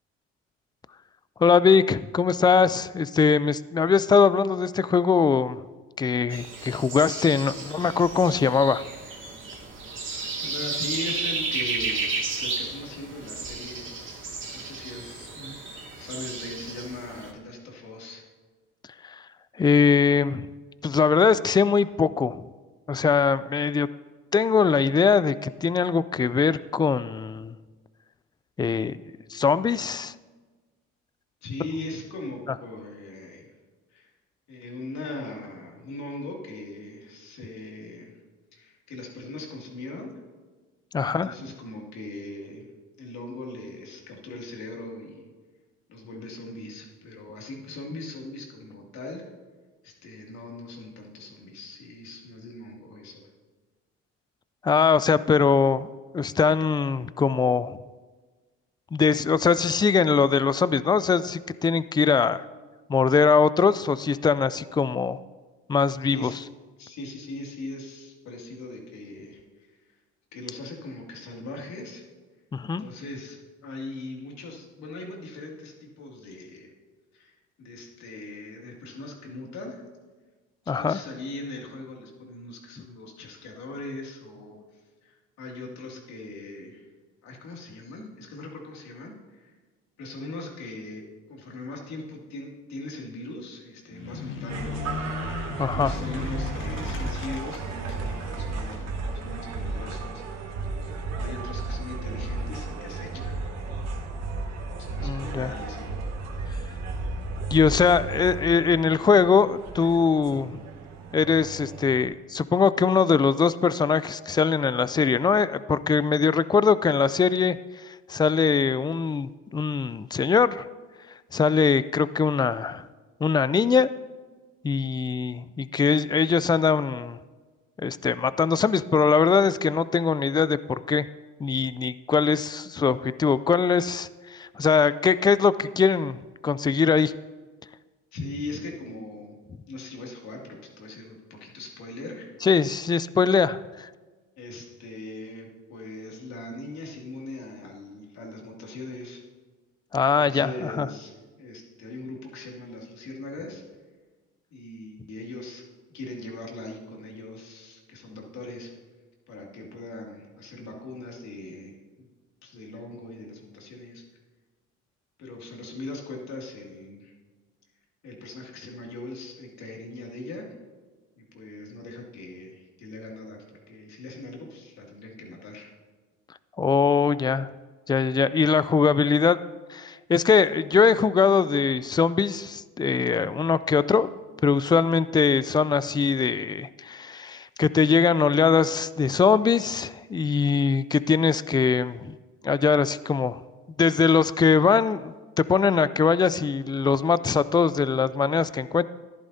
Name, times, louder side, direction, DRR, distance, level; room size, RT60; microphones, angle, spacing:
voice 1, 1.4-5.6 6.0-8.8 19.0-19.2 19.6-20.5 20.8-22.5 22.9-23.9 24.3-27.5 28.6-29.0 29.3-30.1 40.9-41.3 54.6-57.8 58.9-62.4 62.9-65.2 65.7-66.3 72.5-72.9 80.7-81.0 95.6-96.0 105.0-105.5 107.5-110.6 111.1-117.6 117.8-120.7 121.3-122.8 123.2-123.9 124.6-127.2 127.8-130.6 130.9-131.0 131.4-136.2 136.4-137.1 142.4-143.9 149.9-150.9 176.6-177.5 177.9-179.4 179.7-184.1 184.4-192.2 192.4-193.4 193.8-198.8, left 5 dB, 15° left, 17 dB, 0.3 m, -22 dB
sound 1, 6.3-17.3, right 3 dB, 40° right, 2.4 m, -33 dB
voice 2, 10.1-15.6 15.9-18.2 31.4-33.5 33.9-34.1 34.5-38.2 38.5-40.1 41.0-42.7 43.0-45.3 45.9-49.3 49.8-53.3 66.1-66.4 66.8-69.8 70.3-72.0 72.8-76.7 77.1-79.8 80.7-86.9 87.2-89.5 90.0-94.8 95.7-100.2 101.1-103.9 104.8-105.9 138.1-139.4 139.7-142.3 144.4-149.2 150.1-153.6 154.5-155.6 155.9-158.7 159.3-162.1 162.4-164.0 165.2-167.1 168.0-170.6 171.2-175.7, left 2 dB, 65° left, -1 dB, 2.5 m, -40 dB
sound 2, 93.9-98.9, left 5 dB, 40° left, 1.6 m, -37 dB
sound 3, 94.5-112.1, right 3 dB, 60° right, 1.7 m, -34 dB
14.0 x 11.0 x 2.7 m, 1.3 s
supercardioid pair, 85°, 29 cm